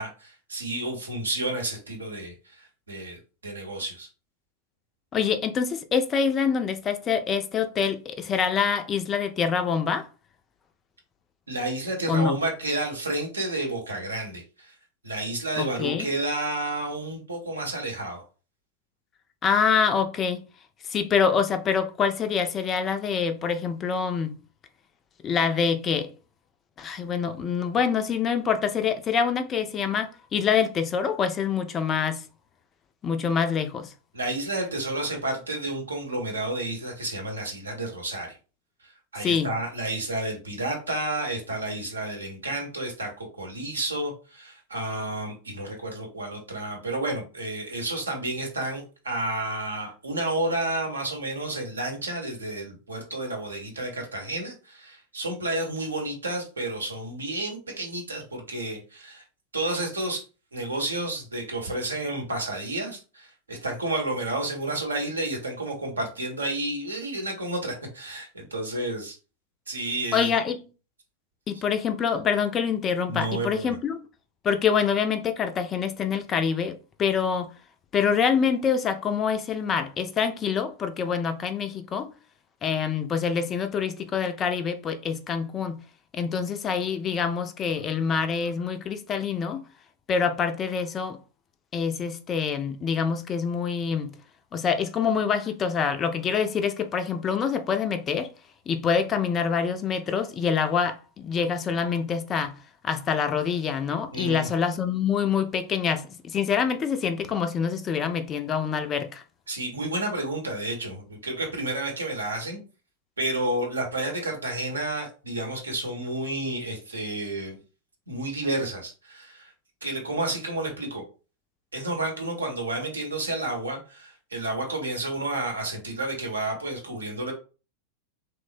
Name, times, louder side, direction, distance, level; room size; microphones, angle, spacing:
voice 1, 0.0-4.1 11.5-14.7 15.0-18.2 34.1-38.4 38.8-59.2 59.5-60.2 60.5-69.2 69.7-70.3 73.1-73.8 104.1-104.5 109.5-112.6 113.2-117.6 118.1-119.5 119.8-121.0 121.7-127.3, right 2 dB, 75° right, 0.8 m, -31 dB
voice 2, 5.1-10.1 12.1-12.4 15.6-16.1 19.4-20.4 20.9-24.3 25.2-26.1 26.8-32.2 33.0-33.9 39.2-39.5 70.1-70.6 71.5-74.0 74.4-77.5 77.9-82.1 82.6-85.8 86.1-89.6 90.1-91.2 91.7-94.1 94.5-98.3 98.7-102.6 102.8-109.2, left 6 dB, 25° left, 0.3 m, -26 dB
3.0 x 2.0 x 2.5 m
figure-of-eight pair, 90°, 0 cm